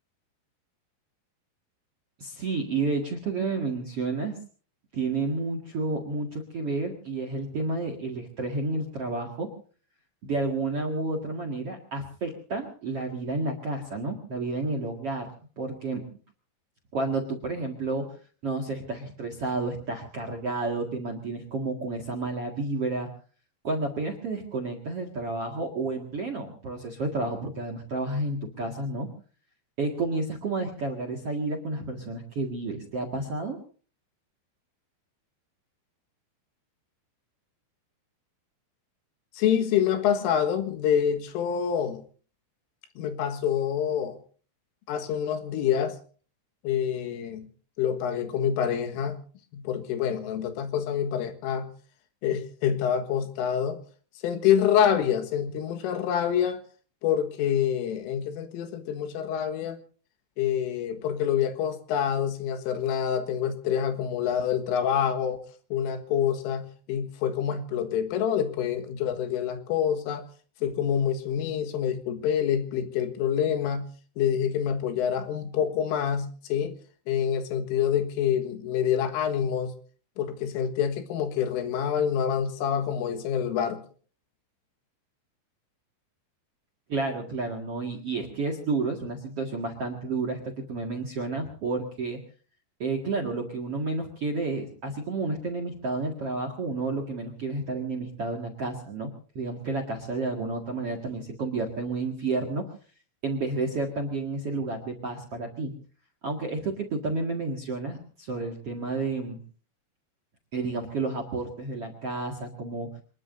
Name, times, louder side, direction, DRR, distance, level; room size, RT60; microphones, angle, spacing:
voice 1, 2.2-4.4 4.9-9.5 10.2-15.3 15.6-16.0 16.9-18.1 18.4-23.1 23.6-29.1 29.8-33.6 86.9-92.2 92.8-99.1 99.4-102.7 103.2-105.7 106.2-109.4 110.5-112.9, right 3 dB, 55° right, 6 dB, 1.7 m, -31 dB
voice 2, 39.3-42.0 43.0-44.2 44.9-46.0 46.6-47.5 47.8-49.2 49.5-51.7 52.2-53.8 54.2-56.6 57.0-59.8 60.4-65.4 65.7-70.3 70.6-73.9 74.2-76.7 77.1-79.7 80.2-83.8, left 8 dB, 90° left, 6 dB, 4.1 m, -26 dB
26.0 x 20.5 x 2.7 m, 0.42 s
omnidirectional pair, 5.7 m